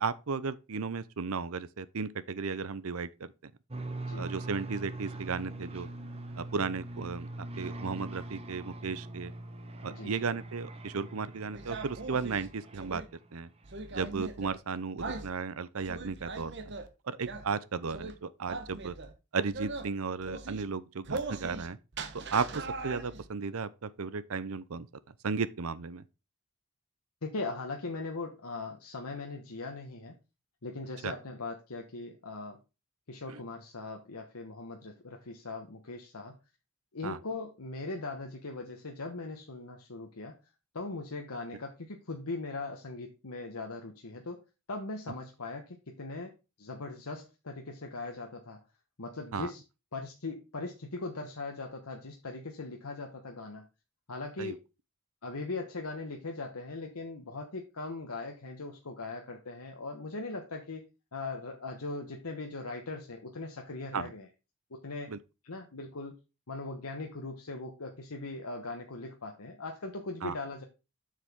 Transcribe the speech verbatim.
आपको अगर तीनों में चुनना होगा जैसे तीन कैटेगरी अगर हम डिवाइड करते हैं अ, जो सेवेंटीज़ एटीज़ के गाने थे जो अ, पुराने को अ, आपके मोहम्मद रफ़ी के, मुकेश के अ, ये गाने थे, किशोर कुमार के गाने थे और फिर उसके बाद नाइंटीज़ की हम बात करते हैं, जब कुमार सानू, उदित नारायण, अलका याग्निक का दौर था और एक आज का दौर है, जो आज जब अरिजीत सिंह और अन्य लोग जो गाना गा रहे हैं, तो आपको सबसे ज़्यादा पसंदीदा आपका फ़ेवरेट टाइम ज़ोन कौन-सा था, संगीत के मामले में? देखिए, हालाँकि मैंने वो अ, समय मैंने जिया नहीं है, लेकिन जैसे अच्छा, आपने बात किया कि अ, किशोर कुमार साहब या फिर मोहम्मद रफ रफ़ी साहब, मुकेश साहब, हाँ, इनको मेरे दादाजी के वजह से जब मैंने सुनना शुरू किया, तब मुझे गाने ठीक का क्योंकि खुद भी मेरा संगीत में ज़्यादा रुचि है, तो तब मैं समझ अच्छा, पाया कि कितने ज़बरदस्त तरीके से गाया जाता था। मतलब हाँ, जिस परिस्थि परिस्थिति को दर्शाया जाता था, जिस तरीके से लिखा जाता था गाना, हालाँकि सही अभी भी अच्छे गाने लिखे जाते हैं, लेकिन बहुत ही कम गायक हैं जो उसको गाया करते हैं और मुझे नहीं लगता कि अ, र अ, जो जितने भी जो राइटर्स हैं, उतने सक्रिय हाँ, रह गए हैं। उतने बिल्कुल, है ना, बिल्कुल मनोवैज्ञानिक रूप से वो क किसी भी अ, गाने को लिख पाते हैं। आजकल तो कुछ भी हाँ, डाला जाए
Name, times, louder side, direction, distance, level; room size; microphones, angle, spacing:
voice 1, 0.0-3.5 4.2-5.9 6.4-7.3 7.6-9.3 9.8-13.0 13.3-13.5 13.9-16.7 17.1-18.9 19.3-21.8 22.3-24.9 25.2-26.0 31.0-31.1 33.3-33.4 37.0-37.2 49.3-49.5 54.4-54.5 63.9-64.1 65.1-65.2 70.2-70.3, right 5 dB, 75° right, 0.6 m, -35 dB
sound 1, 3.7-13.3, right 2 dB, 25° right, 1.0 m, -42 dB
voice 2, 9.9-10.2 27.2-30.1 30.6-32.6 33.1-36.3 36.9-40.4 40.7-44.4 44.7-48.6 49.0-49.6 49.9-53.7 54.1-54.6 55.2-60.9 61.1-64.3 64.7-65.2 65.4-66.1 66.5-70.7, left 3 dB, 85° left, 1.2 m, -40 dB
sound 2, 11.5-13.1 13.6-14.5 15.0-15.3 15.8-16.9 17.2-17.5 17.9-18.1 18.5-19.1 19.5-19.9 20.2-20.6 21.0-21.7 21.9-23.3, right 3 dB, 50° right, 1.1 m, -40 dB
7.5 x 6.7 x 3.6 m
head